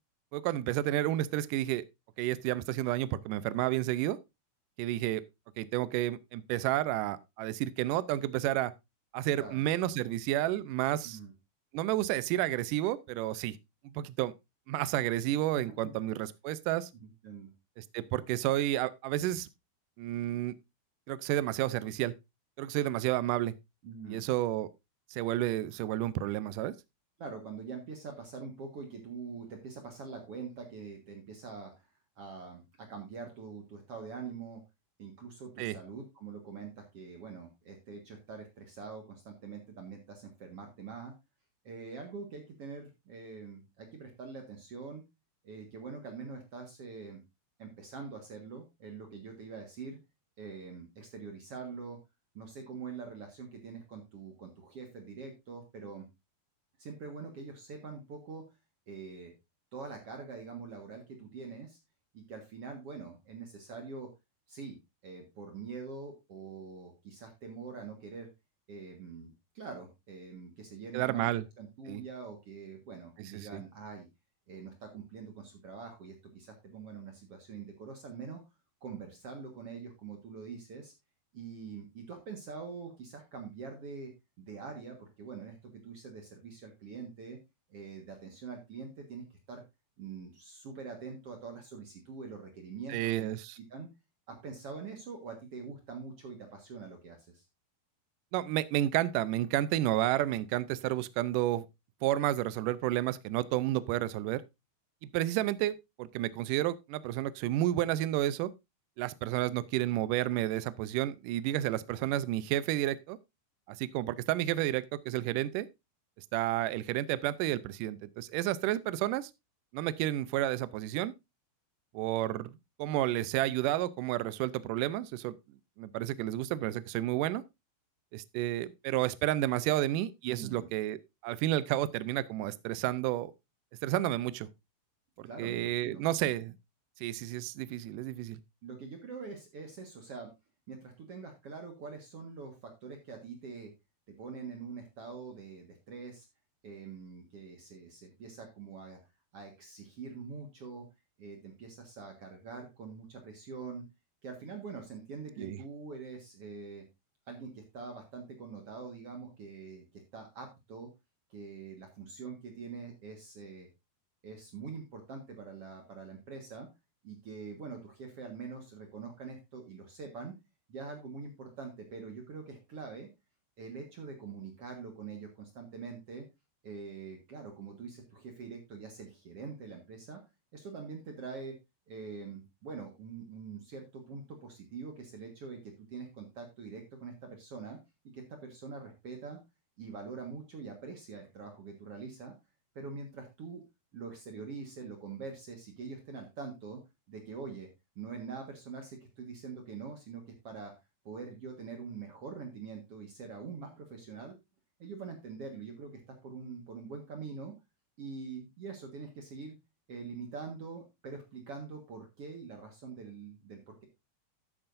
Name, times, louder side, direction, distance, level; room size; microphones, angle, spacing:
voice 1, 0.3-1.8 2.2-4.2 4.8-5.2 5.6-8.7 9.1-11.2 11.7-13.6 13.8-14.3 14.7-16.9 17.8-19.5 20.0-20.5 21.1-22.1 22.6-23.6 24.1-24.7 25.1-26.7 35.6-35.8 70.9-71.4 71.9-72.0 73.2-73.6 92.9-93.6 98.3-101.7 102.0-104.4 105.0-108.5 109.0-113.2 113.7-115.7 116.2-119.3 119.7-121.1 121.9-125.4 125.8-127.4 128.1-133.3 133.8-134.5 135.2-136.6 137.0-138.4 155.4-155.6, right 14 dB, 90° right, 1.8 m, -31 dB
voice 2, 23.8-24.3 27.2-31.9 32.2-34.6 35.0-41.1 41.6-45.0 45.4-47.2 47.6-50.0 50.4-52.0 52.3-56.1 56.8-58.5 58.9-59.3 59.7-61.8 62.1-64.1 64.5-68.3 68.7-71.3 71.6-74.1 74.5-78.4 78.8-80.9 81.3-84.1 84.4-87.4 87.7-89.6 90.0-93.3 93.6-93.9 94.3-97.4 130.3-130.7 135.2-136.3 138.6-140.3 140.7-143.7 144.1-146.3 146.6-149.0 149.3-150.9 151.2-153.8 154.2-156.8 157.3-160.9 161.3-163.7 164.2-166.7 167.0-170.4 170.7-173.1 173.6-176.3 176.6-180.2 180.5-181.6 181.9-187.8 188.0-189.4 189.8-192.3 192.8-193.6 193.9-196.8 197.1-197.7 198.0-200.7 201.1-204.4 204.8-207.6 208.0-209.6 209.9-213.8, right 5 dB, 55° right, 1.8 m, -44 dB
12.5 x 8.9 x 2.6 m
omnidirectional pair, 4.6 m